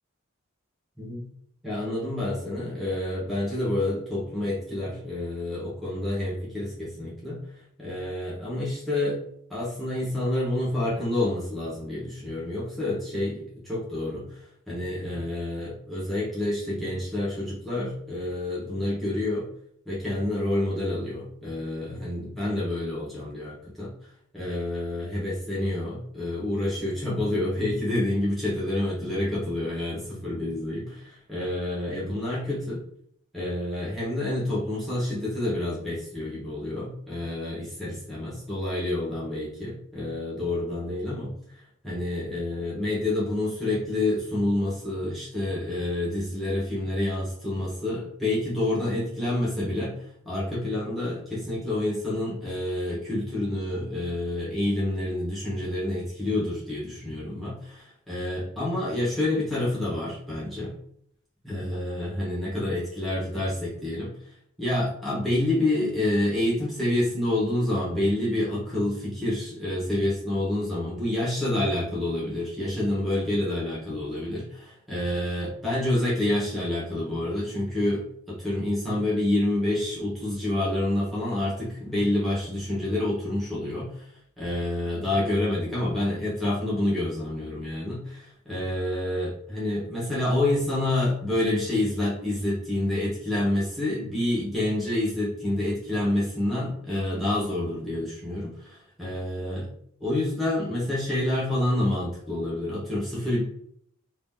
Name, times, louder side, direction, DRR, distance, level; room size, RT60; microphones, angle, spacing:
voice 1, 1.0-1.3 1.6-7.4 7.8-9.2 9.5-14.3 14.7-19.5 19.8-23.9 24.3-32.8 33.3-41.3 41.8-50.0 50.2-60.7 61.4-64.1 64.6-84.0 84.4-98.5 99.0-99.7 100.0-103.4, left 1 dB, ahead, -7 dB, 1.2 m, -28 dB
3.0 x 2.6 x 3.7 m, 0.67 s
head